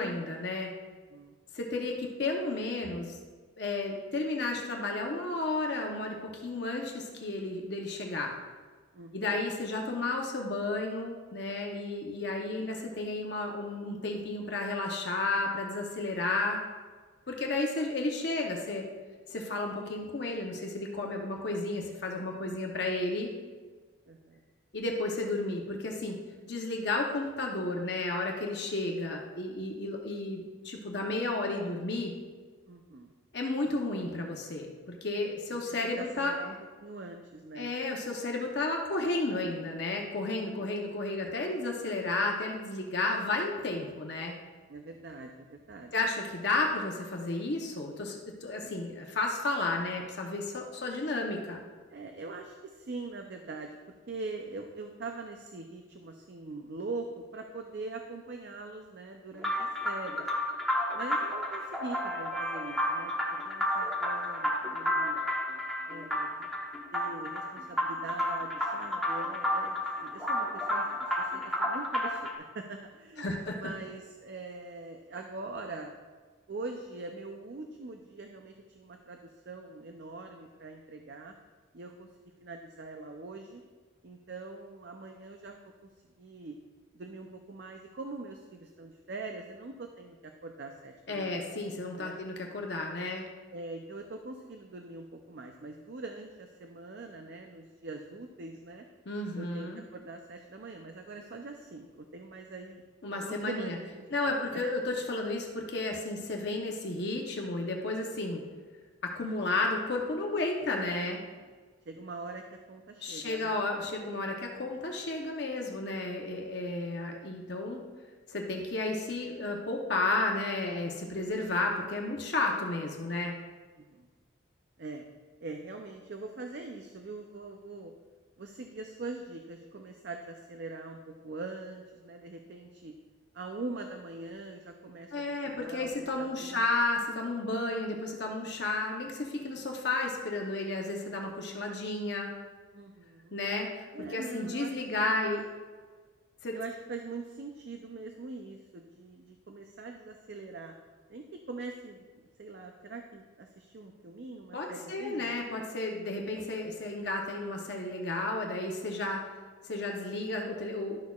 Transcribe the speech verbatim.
ainda, né. Você teria que pelo menos, eh, terminar de trabalhar uma hora, uma hora e pouquinho antes que ele dele chegar. E Uhum. daí você já tomar o seu banho, né, e e aí ainda você tem aí uma um um tempinho para relaxar, para desacelerar, porque daí você ele chega, você você fala um pouquinho com ele, não sei se ele come alguma coisinha, você faz alguma coisinha para ele, Uhum. e depois você dormir. Porque assim, desligar o computador, né, a hora que ele chega e e e e, tipo, dar meia hora e dormir, Uhum. é muito ruim para você, porque seu cérebro Desligação tá é no antes, né. é, o seu cérebro tá lá correndo ainda, né, correndo, correndo, correndo, até ele desacelerar, até ele desligar, vai um tempo, né. É verdade, é Você verdade. acha que dá para você fazer isso? Tô s tô assim, é fácil falar, né, precisa ver sua sua dinâmica. É, eu acho que sim, na verdade, porque eu eu estava nesse ritmo, assim, louco para poder acompanhá-los, né, durante as férias. Mas eu não consegui também fazer isso, né, porque tem essa coisa meio, eh, de ter responsabilidade, sabe. Eu eu eu sou uma pessoa, você sei que eu sou muito cabeçuda. Mas, eh, agora, hoje é meu último dia, realmente eu tinha uma tradução enorme para entregar, e eu consegui finalizar ela hoje, então amanhã eu já vou conseguir dormir um pouco mais. E como meus filhos estão de férias, eu não estou tendo que acordar às sete da É, manhã. sim, você não tá tendo que acordar, né. É, então eu estou conseguindo dormir um pouco mais, mas durante a semana, né, nos dias úteis, né, eu tenho que Uhum. acordar às sete da manhã. Mas agora é só dia cinco, eu tenho mais aí Uma uma semaninha. semaninha de Não, é porque eu eu tô te falando isso porque, assim, você vem nesse ritmo e depois, assim, acumulado, o corpo não aguenta, né. Chega uma hora que a conta chega, Chega a né. hora chega uma hora que a conta chega mesmo, né, eh eh, então você tem que aí se, hã, poupar, né, se preservar, porque é muito chato mesmo, né. Uhum. É, é, realmente eu vou fazer isso, viu. Vou vou vou seguir as suas dicas de começar a desacelerar um pouco antes, né, de repente, à uma da manhã eu já começo a É, porque desligar aí o você toma um computador. chá, você toma um banho, depois você toma um chá, nem que você fique no sofá esperando ele, às vezes você dá uma cochiladinha, Uhum. né, porque É, assim, não, eu acho que faz desligar e eu você acho que faz muito sentido mesmo isso, de de começar a desacelerar. Nem que comece, sei lá, será que assistir um filminho, uma Pode ser, sériezinha? né, pode ser, de repente você você engata em uma série legal, e daí você já você já desliga o tele o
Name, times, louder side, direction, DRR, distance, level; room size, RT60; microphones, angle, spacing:
voice 1, 0.0-0.7 1.5-3.2 3.6-8.3 9.1-16.6 17.3-18.8 19.3-23.3 24.7-26.2 26.5-32.1 33.3-36.4 37.6-44.3 45.9-51.6 73.2-73.6 91.1-93.2 99.1-99.8 103.0-103.8 104.1-108.4 109.0-111.2 113.0-117.8 118.3-123.3 135.1-142.3 143.3-143.8 144.1-145.5 146.4-146.6 154.5-159.2 159.6-161.0, left 2 dB, 55° left, 1 dB, 0.8 m, -32 dB
voice 2, 0.9-1.4 8.9-9.4 24.1-24.4 32.7-33.1 35.7-37.7 40.3-40.7 44.7-45.9 51.9-53.8 54.1-60.3 60.9-63.1 63.4-65.2 65.9-66.5 66.9-73.3 73.6-76.0 76.5-81.3 81.7-82.1 82.4-83.6 84.0-85.9 86.2-86.6 86.9-91.4 92.0-92.1 93.5-98.8 99.3-102.8 103.2-104.7 111.4-111.5 111.9-113.6 116.6-116.7 123.8-124.1 124.8-125.0 125.4-127.9 128.4-132.9 133.3-136.7 142.7-143.4 143.9-145.4 146.5-150.7 151.1-155.3, right 3 dB, 55° right, 4 dB, 0.5 m, -43 dB
sound 1, 59.4-72.4, left 1 dB, ahead, 0.9 m, -32 dB
11.5 x 6.3 x 2.3 m, 1.4 s
head